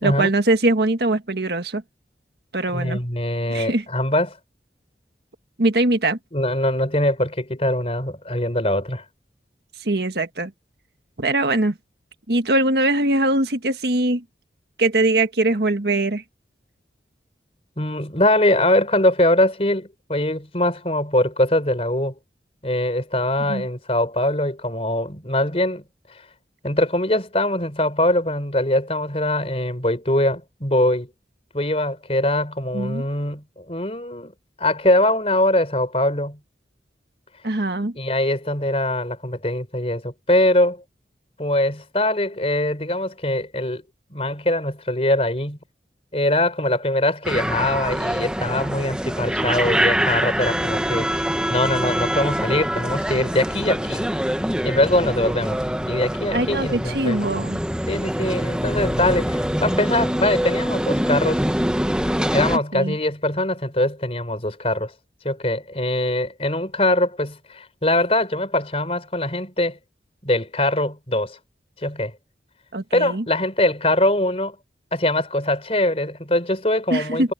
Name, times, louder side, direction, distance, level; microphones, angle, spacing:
voice 1, 0.0-1.8 2.5-3.0 3.5-3.8 5.6-6.2 9.8-10.5 11.2-11.7 12.3-14.2 14.8-16.2 23.5-23.7 32.7-33.0 37.4-37.9 50.9-51.0 56.3-57.6 62.7-62.9 72.7-73.2 76.9-77.3, right 2 dB, 70° right, 1.6 m, -21 dB
voice 2, 2.7-4.4 6.3-9.0 17.8-22.2 22.6-25.8 26.1-26.2 26.6-31.1 31.5-34.3 34.6-36.4 38.0-40.8 41.4-43.8 44.1-45.6 46.1-51.2 51.5-54.1 54.6-55.6 55.9-57.3 57.9-61.4 62.3-64.9 65.2-69.8 70.2-71.4 71.8-72.1 72.9-74.6 74.9-77.3, left 1 dB, 35° left, 4.3 m, -22 dB
sound 1, 47.2-62.6, equal, 5° right, 1.0 m, -24 dB
head